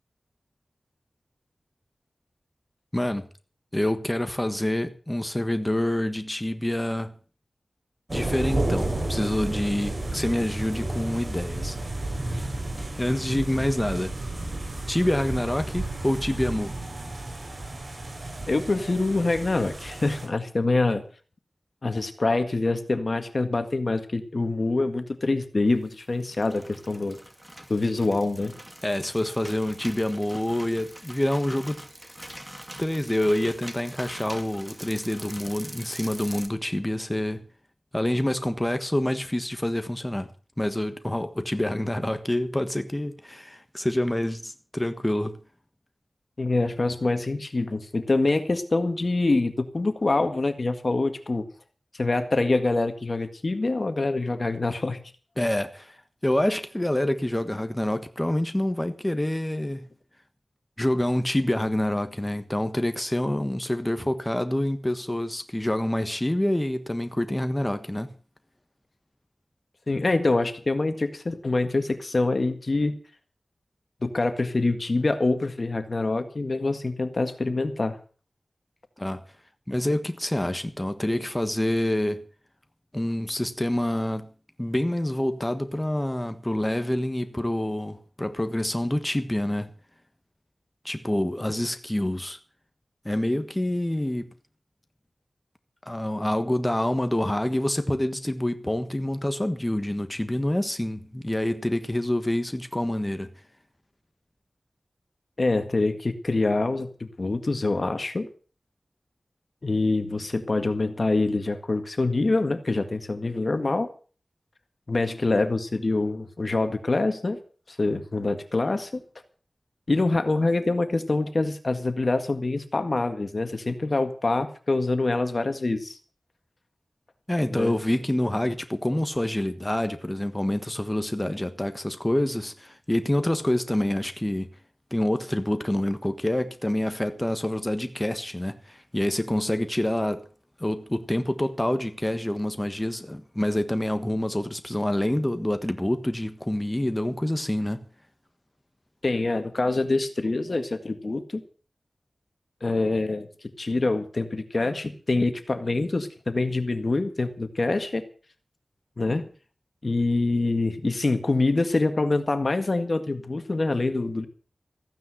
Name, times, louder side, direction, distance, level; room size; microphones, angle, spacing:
voice 1, 2.9-3.3 3.7-7.1 8.1-11.8 13.0-14.2 14.9-16.8 28.8-31.8 32.8-37.4 37.9-40.3 40.6-45.4 55.4-59.9 60.8-68.1 79.0-79.2 79.7-82.2 82.9-84.3 84.6-89.7 90.8-92.4 93.0-94.3 95.8-103.3 127.3-134.5 134.9-140.2 140.6-147.8, left 1 dB, 15° left, 1.4 m, -27 dB
sound 1, 8.1-20.3, right 2 dB, 50° right, 5.7 m, -32 dB
voice 2, 18.5-21.0 21.8-27.2 27.7-28.5 46.4-51.5 51.9-55.0 69.9-73.0 74.0-78.0 105.4-108.3 109.6-113.9 114.9-117.4 117.7-119.0 119.9-126.0 127.5-127.7 149.0-151.4 152.6-153.3 153.6-158.0 159.0-159.3 159.8-164.3, left 2 dB, 55° left, 1.8 m, -25 dB
sound 2, 26.0-36.5, equal, 10° right, 2.3 m, -43 dB
15.5 x 9.3 x 7.6 m
wide cardioid pair, 60°, 0 cm